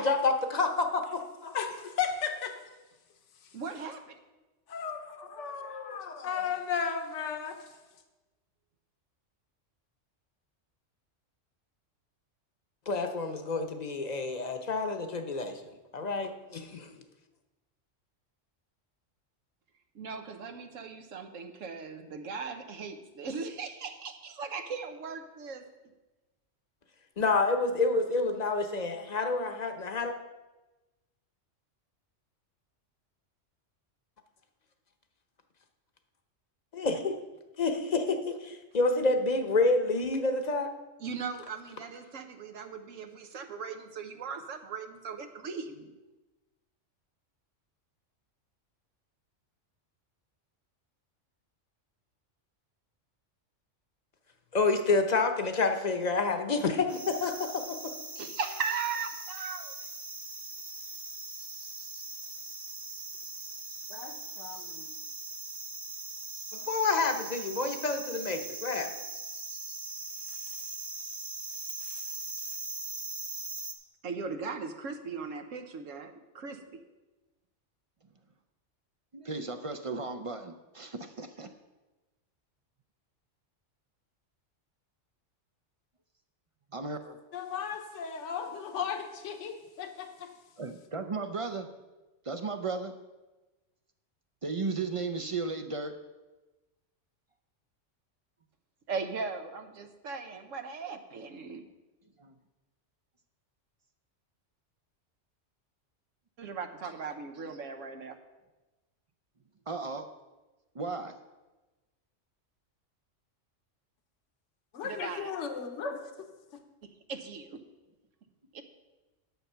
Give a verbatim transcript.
Jumped off the call. What happened? I don't know. I don't know, bro. Platform is going to be a uh, trial and a tribulation. All right. No, because let me tell you something. Because the guy hates this. He's like, I can't work this. No, it was it was it was knowledge saying, how do I how, how do you don't see that big red leaf at the top? You know, I mean, that is technically, that would be if we separating, so you are separating, so hit the leaf. Oh, he's still talking and trying to figure out how to get back. That's probably. Before, what happened to you? Boy, you fell into the matrix. What happened? Hey, yo, the guy is crispy on that picture, guy. Crispy. Peace, I pressed the wrong button. I'm here. Devon said, oh, Lord Jesus. That's my brother. That's my brother. They used his name to shield their dirt. Hey, yo, I'm just saying, what happened? You're about to talk about me real bad right now. Uh-oh. Why? Look at you. It's you.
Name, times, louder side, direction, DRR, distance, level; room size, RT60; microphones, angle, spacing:
voice 1, 0.0-1.5 12.9-16.9 27.2-30.1 36.7-37.2 37.6-40.7 54.5-57.9 66.5-68.9, left 3 dB, 40° left, 6 dB, 0.8 m, -28 dB
voice 2, 1.5-2.6 4.7-7.6 63.9-64.9 87.3-90.3 114.7-116.3, left 7 dB, 70° left, 5 dB, 1.2 m, -35 dB
voice 3, 3.5-4.1 20.0-25.6 41.0-45.9 58.2-59.7 74.0-76.6 98.9-101.6 106.4-108.1 114.8-115.3 117.1-117.6 118.5-118.6, right 5 dB, 90° right, 6 dB, 1.3 m, -38 dB
sound 1, 56.9-73.7, right 2 dB, 20° right, 0.9 m, -40 dB
voice 4, 79.1-81.5 86.7-87.2 90.6-91.7 92.2-93.0 94.4-96.0 102.2-102.3 109.7-110.1 110.7-111.2, right 4 dB, 50° right, 8 dB, 0.4 m, -35 dB
10.5 x 6.8 x 5.6 m, 1.1 s
omnidirectional pair, 1.3 m